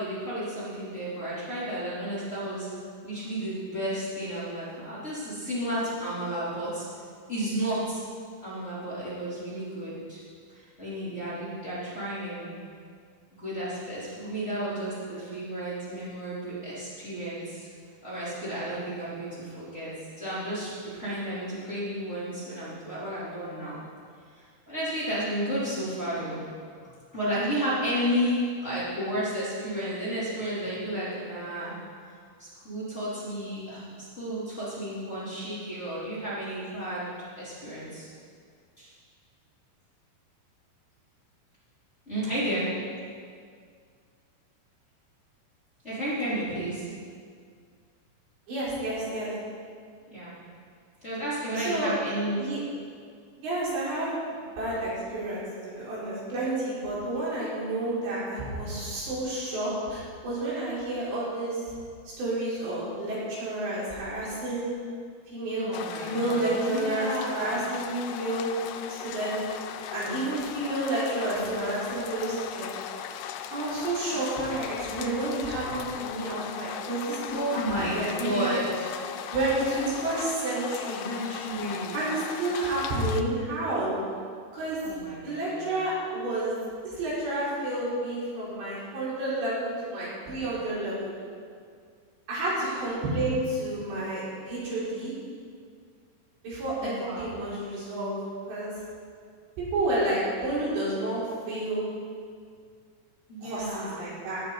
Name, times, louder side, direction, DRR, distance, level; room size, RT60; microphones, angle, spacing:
voice 1, 0.0-2.7 3.0-6.8 7.3-8.0 8.4-10.2 10.5-12.5 13.4-17.7 18.0-19.9 20.2-23.8 24.3-26.4 27.1-31.7 32.4-37.1 37.4-38.1 38.8-38.9 42.1-42.7 45.8-46.9 50.1-50.3 51.0-52.4 65.6-67.6 70.7-70.8 74.9-75.2 77.3-78.9 81.1-82.0 84.8-85.6 92.4-92.8 96.8-97.3 103.3-104.0, equal, 15° left, -11 dB, 3.8 m, -32 dB
voice 2, 48.5-49.3 51.6-51.9 52.4-52.6 53.4-54.3 54.6-61.6 62.2-64.7 65.3-65.7 66.0-68.6 68.9-69.4 69.9-72.7 73.5-78.4 79.3-81.1 81.9-84.0 84.5-84.8 85.2-86.5 86.8-91.1 92.3-95.1 96.4-98.2 98.5-98.7 99.6-101.8 103.4-104.4, right 1 dB, 80° right, -9 dB, 6.9 m, -30 dB
sound 1, 65.7-83.2, left 9 dB, 85° left, 2.2 m, -38 dB
17.5 x 12.0 x 4.2 m, 2.1 s
omnidirectional pair, 5.0 m